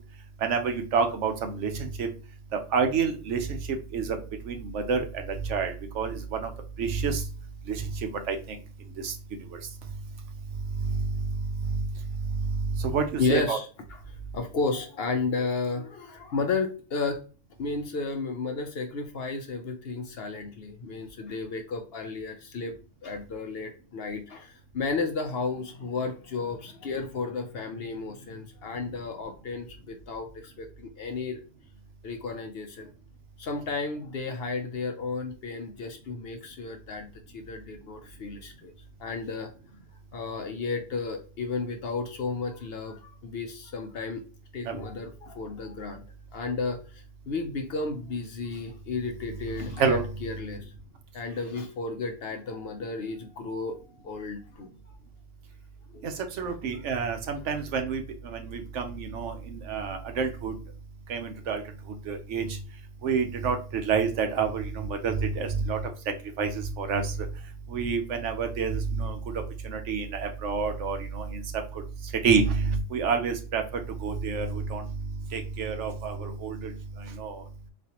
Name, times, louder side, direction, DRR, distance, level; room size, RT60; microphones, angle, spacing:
voice 1, 0.4-2.1 2.5-4.2 4.5-6.5 6.8-7.2 7.7-7.9 8.3-8.6 9.0-9.1 9.5-9.6 10.8-11.3 11.6-11.8 12.3-13.6 44.7-44.9 49.8-50.1 56.0-60.6 61.1-61.6 62.1-62.6 63.0-65.8 66.4-67.1 67.7-69.2 69.6-71.4 72.2-73.6 74.0-74.9 75.3-76.7 77.1-77.4, right 5 dB, 70° right, 6 dB, 1.0 m, -28 dB
voice 2, 13.2-13.7 14.1-17.2 17.6-22.7 23.0-31.4 32.0-32.9 33.4-37.1 37.3-38.7 39.0-39.5 40.1-44.2 44.5-46.0 46.3-50.7 51.1-53.8 54.0-54.7 55.9-56.1, left 4 dB, 60° left, 6 dB, 0.7 m, -33 dB
4.2 x 2.4 x 2.9 m, 0.37 s
omnidirectional pair, 1.3 m